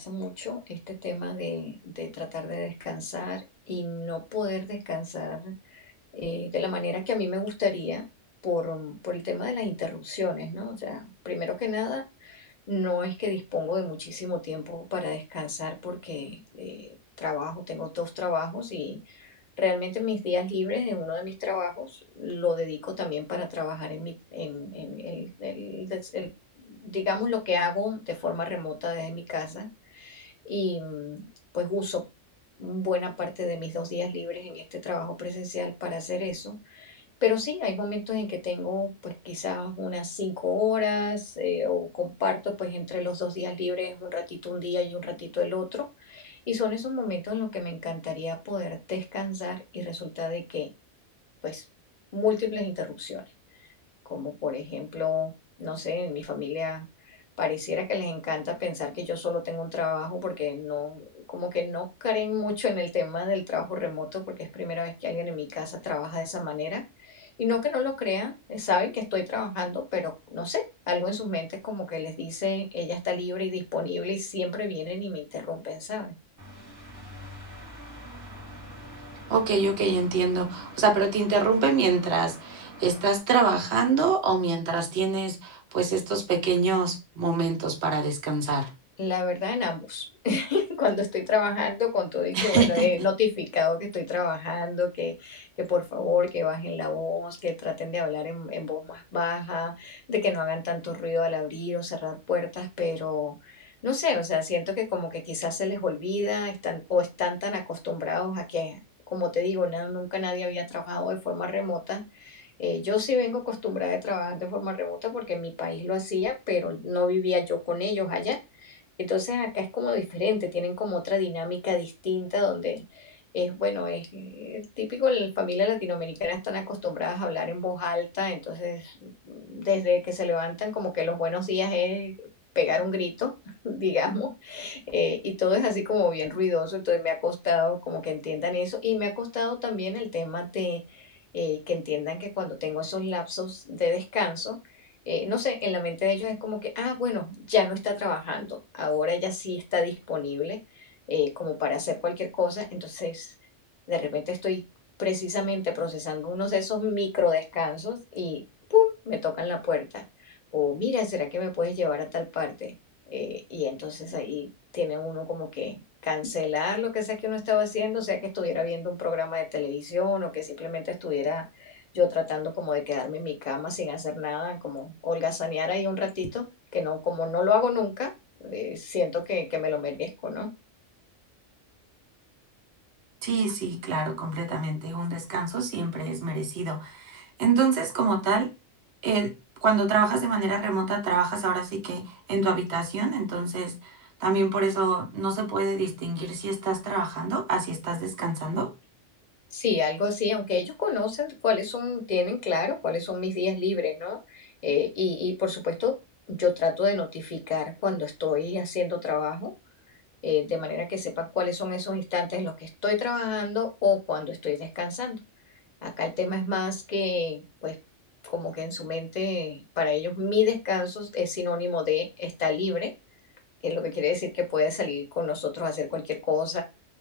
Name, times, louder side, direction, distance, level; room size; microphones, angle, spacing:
voice 1, 0.0-3.4 3.7-8.0 8.4-16.9 17.2-26.3 26.6-29.7 29.9-31.3 31.5-32.0 32.6-50.7 51.4-51.6 52.1-53.2 54.1-55.3 55.6-76.2 89.0-108.8 109.1-132.1 132.6-133.3 133.6-141.1 141.3-144.6 145.1-153.3 153.9-154.6 155.0-158.4 158.7-162.7 163.1-164.5 164.7-176.4 176.7-178.1 178.4-180.5 199.5-205.9 206.3-209.5 210.2-215.2 215.8-217.8 218.3-222.9 223.6-226.6, left 5 dB, 45° left, 0.6 m, -29 dB
sound 1, 76.4-83.2, equal, 20° right, 1.0 m, -44 dB
voice 2, 79.3-88.7 92.3-92.9 183.2-188.5 189.0-189.3 189.6-198.7, right 4 dB, 65° right, 0.8 m, -26 dB
2.3 x 2.1 x 3.1 m
omnidirectional pair, 1.2 m